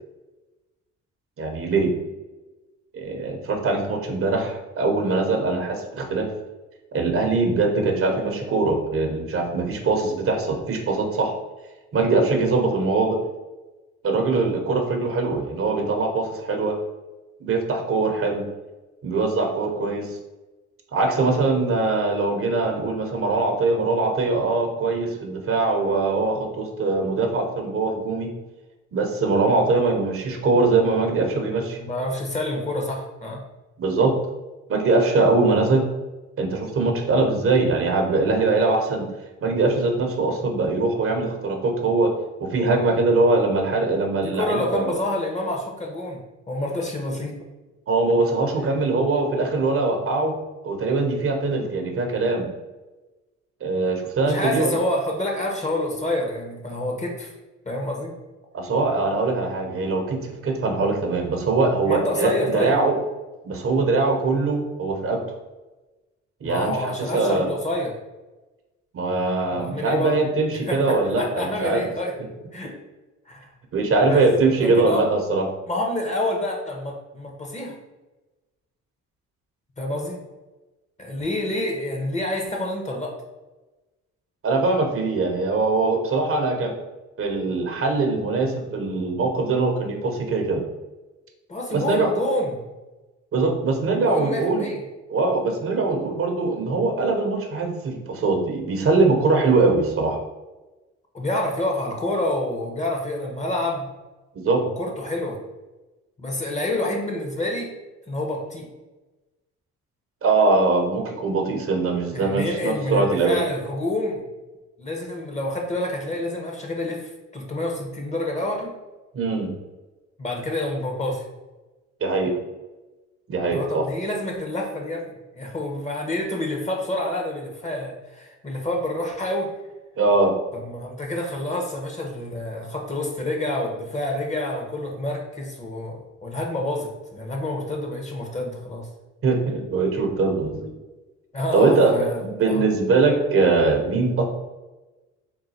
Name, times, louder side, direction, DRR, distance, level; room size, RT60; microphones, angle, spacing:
voice 1, 1.4-1.9 2.9-6.3 6.9-11.4 11.9-13.2 14.0-16.8 17.4-18.4 19.0-20.1 20.9-28.3 28.9-31.8 33.8-34.1 34.7-35.9 36.4-39.1 39.4-42.1 42.4-44.9 47.9-50.3 50.6-52.5 53.6-54.7 58.5-63.0 63.4-65.2 66.4-67.5 68.9-71.9 73.7-75.5 84.4-86.7 87.2-90.6 91.7-92.1 93.3-94.7 95.1-100.2 104.4-104.6 110.2-113.4 119.1-119.5 122.0-122.3 123.3-123.8 130.0-130.3 139.2-140.7 141.5-141.9 142.2-144.3, right 3 dB, 45° right, 3 dB, 0.7 m, -22 dB
voice 2, 31.8-33.4 44.2-46.2 46.5-47.3 54.2-57.3 57.6-58.1 61.8-62.8 66.4-67.9 69.5-70.2 70.5-70.8 71.2-72.1 72.5-72.7 73.3-73.5 74.1-74.2 74.6-75.1 75.7-77.8 79.8-80.2 81.0-83.1 91.5-92.7 94.0-94.8 101.1-103.9 104.6-105.4 106.2-107.7 108.1-108.7 112.1-114.2 114.8-118.7 120.2-121.2 123.5-125.1 125.3-129.5 130.5-138.9 141.3-142.6, left 1 dB, 25° left, 1 dB, 0.9 m, -28 dB
3.8 x 2.2 x 4.2 m, 1.1 s
cardioid pair, 90°, 30 cm